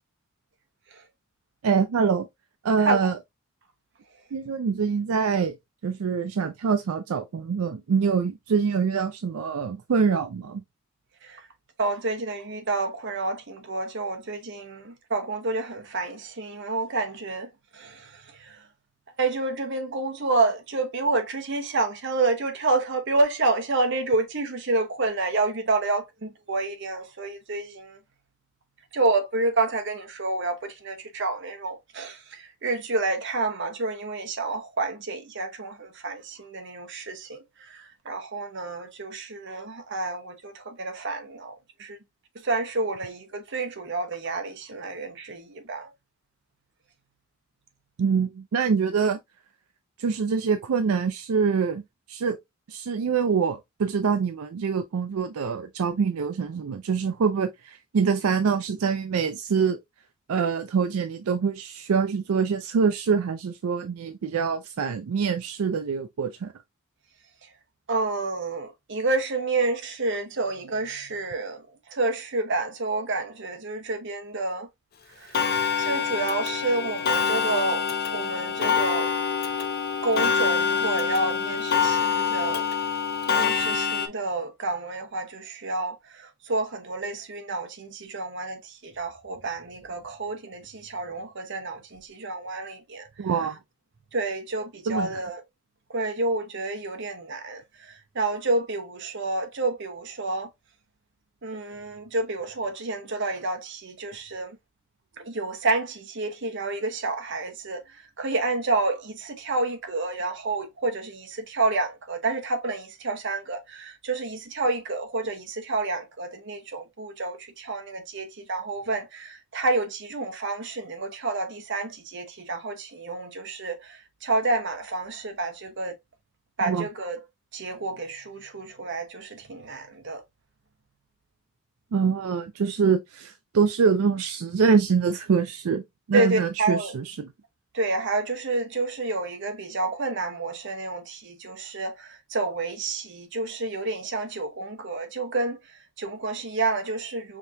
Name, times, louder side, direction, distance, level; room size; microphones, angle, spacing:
voice 1, 1.6-2.3 2.6-3.1 4.3-5.5 5.8-10.6 48.0-49.2 50.0-51.8 52.1-52.4 52.7-59.8 60.3-66.5 93.2-93.6 94.9-95.2 126.6-126.8 131.9-135.8 136.1-137.3, right 6 dB, 75° right, 0.4 m, -25 dB
voice 2, 2.8-3.1 11.2-11.5 11.8-18.7 19.2-28.0 28.9-42.0 42.3-45.9 67.4-67.5 67.9-74.7 75.1-75.4 75.8-77.8 78.1-79.1 80.0-82.6 83.3-93.3 94.1-95.4 95.9-100.5 101.4-104.6 105.2-125.9 126.6-127.2 127.5-130.2 136.1-136.9 137.7-147.4, right 3 dB, 55° right, 0.9 m, -29 dB
Clock, 75.3-84.1, left 6 dB, 45° left, 0.6 m, -25 dB
5.1 x 2.8 x 2.6 m
head